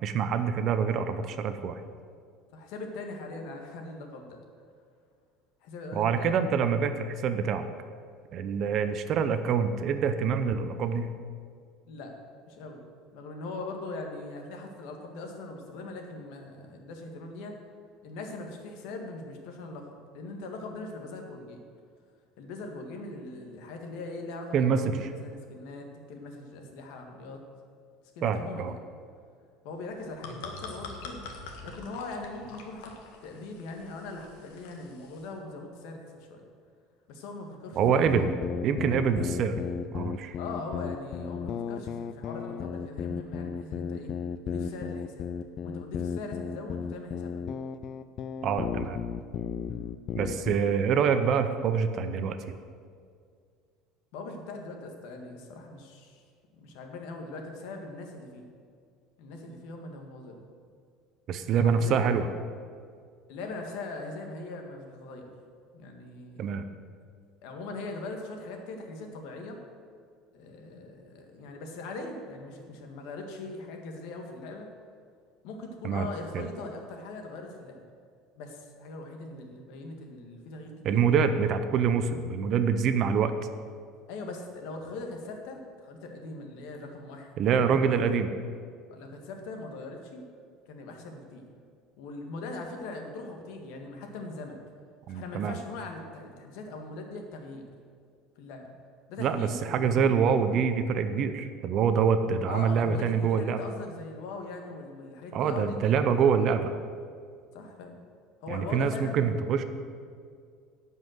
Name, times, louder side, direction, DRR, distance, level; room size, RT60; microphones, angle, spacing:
voice 1, 0.0-1.8 5.9-7.7 8.3-11.1 24.5-25.1 28.2-28.7 37.8-39.6 39.9-40.4 48.4-49.0 50.1-52.4 61.3-62.3 66.4-66.6 75.8-76.1 76.3-76.5 80.8-83.3 87.4-88.3 95.1-95.5 99.2-103.6 105.3-106.7 108.5-109.6, right 6 dB, 40° right, 9 dB, 0.6 m, -26 dB
voice 2, 2.5-4.4 5.6-6.3 11.9-12.1 12.5-12.8 13.1-17.6 18.0-21.6 22.4-27.4 28.1-28.8 29.6-31.2 31.6-32.9 33.2-36.4 37.1-38.3 40.4-44.1 44.4-45.3 45.6-47.4 49.6-49.8 50.4-50.5 54.1-56.2 56.6-58.4 59.2-60.4 61.5-62.1 63.3-65.3 65.7-66.5 67.4-69.6 70.3-74.7 75.4-77.8 78.4-81.1 84.1-88.0 88.9-90.2 90.7-91.4 92.0-94.6 95.1-97.6 98.3-98.7 99.1-100.5 102.5-106.0 107.5-108.0 108.4-109.5, left 2 dB, 65° left, 3 dB, 1.7 m, -41 dB
Pouring beer, 29.9-35.3, left 3 dB, 85° left, 1.6 m, -45 dB
sound 1, 37.8-50.6, left 7 dB, 35° left, 0.4 m, -34 dB
11.5 x 5.5 x 7.9 m, 2.2 s
cardioid pair, 165°, 0 cm